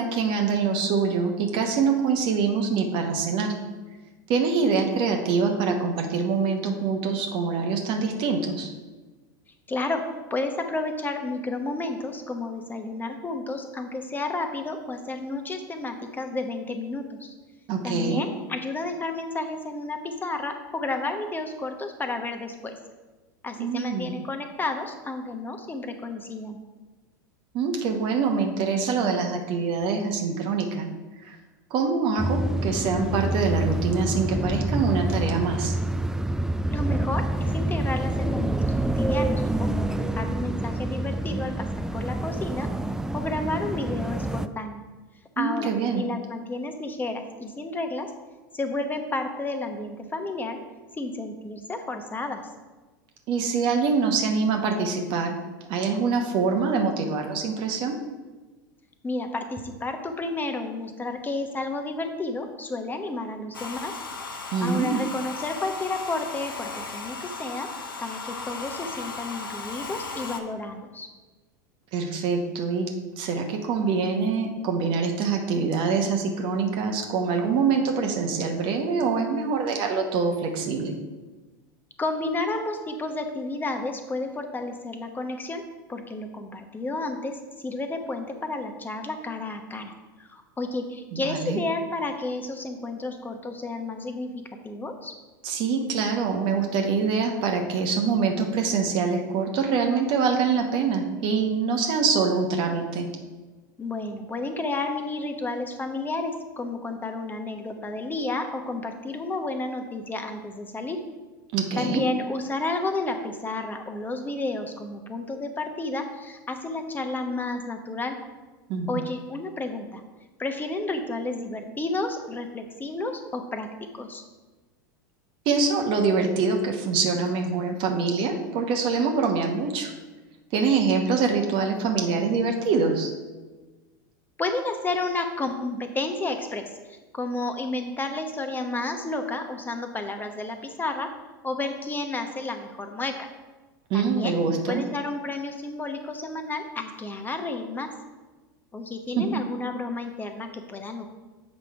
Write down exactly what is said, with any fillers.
Quien anda en lo suyo y casi no coincidimos ni para cenar. ¿Tienes ideas creativas para compartir momentos juntos con horarios tan distintos? Claro, puedes aprovechar micromomentos como desayunar juntos, aunque sea rápido, o hacer noches temáticas de veinte minutos. Ok, También ayuda a dejar mensajes en una pizarra o grabar videos cortos para ver después. Así se mantienen mm, conectados, aunque no siempre coincidan. mm, qué bueno, me interesa lo de las actividades asincrónicas. ¿Cómo hago que sean parte de la rutina sin que parezcan una tarea más? Lo mejor es integrarlas en momentos cotidianos, como dejar un mensaje divertido al pasar por la cocina o grabar un video espontáneo. Mm, qué Ahora, si bien. las mantienes ligeras y sin reglas, se vuelven parte del ambiente familiar sin sentirse forzadas. ¿Y si alguien no se anima a participar, hay alguna forma de motivarlo sin presión? Mira, participar tú primero y mostrar que es algo divertido suele animar a los demás. Ahora, Mm, reconocer cualquier aporte, por pequeño que sea, para que todos se sientan incluidos y valorados. Perfecto. ¿Y será que conviene combinar estas actividades asincrónicas con algún momento presencial breve o es mejor dejarlo todo flexible? Combinar ambos tipos de actividades puede fortalecer la conexión, porque lo compartido antes sirve de puente para la charla cara a cara. Oye, ¿quieres Vale. ideas para que esos encuentros cortos sean más significativos? Sí, claro, me gustaría ideas para que esos momentos presenciales cortos realmente valgan la pena y no sean solo un trámite. Bueno, pueden crear mini rituales familiares, como contar una anécdota del día o compartir una buena noticia antes de salir. Ok. También usar algo de la pizarra o los videos como punto de partida hace la charla más natural. Oye, Ujú. una pregunta. ¿Prefieren rituales divertidos, reflexivos o prácticos? Pienso lo divertido que funciona mejor en familia porque solemos bromear mucho. ¿Tienes ejemplos de rituales familiares divertidos? Pueden hacer una competencia express, como inventar la historia más loca usando palabras de la pizarra o ver quién hace la mejor mueca. Mm, me También gusta. pueden dar un premio simbólico semanal al que haga reír más. Oye, ¿tienen alguna broma interna que puedan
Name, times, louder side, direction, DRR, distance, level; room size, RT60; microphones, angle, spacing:
voice 1, 0.0-3.5 4.3-8.7 17.7-18.3 23.6-24.1 27.5-30.9 31.2-31.4 31.7-35.8 45.4-46.1 53.3-55.4 55.7-58.0 64.5-65.0 71.9-72.9 73.2-80.9 91.1-91.6 95.4-103.1 111.5-112.0 118.7-119.0 125.4-129.9 130.5-133.1 143.9-144.8 149.2-149.4, right 5 dB, 50° right, 3 dB, 1.0 m, -25 dB
voice 2, 9.7-10.0 10.3-17.3 17.8-22.8 23.4-26.6 36.7-42.7 43.1-44.8 45.4-48.1 48.5-50.6 50.9-52.4 59.0-63.9 64.6-67.7 68.0-71.1 82.0-85.6 85.9-95.1 103.8-111.0 111.8-118.2 118.9-120.0 120.4-123.7 124.0-124.2 134.4-141.1 141.4-143.3 143.9-144.4 144.7-147.9 148.7-151.1, left 2 dB, 15° left, 5 dB, 1.0 m, -31 dB
sound 1, 32.2-44.5, right 1 dB, 5° right, 0.3 m, -27 dB
Domestic sounds home sounds, 63.5-70.4, left 4 dB, 85° left, 0.8 m, -36 dB
7.4 x 5.0 x 4.7 m, 1.3 s
hypercardioid pair, 85°, 11 cm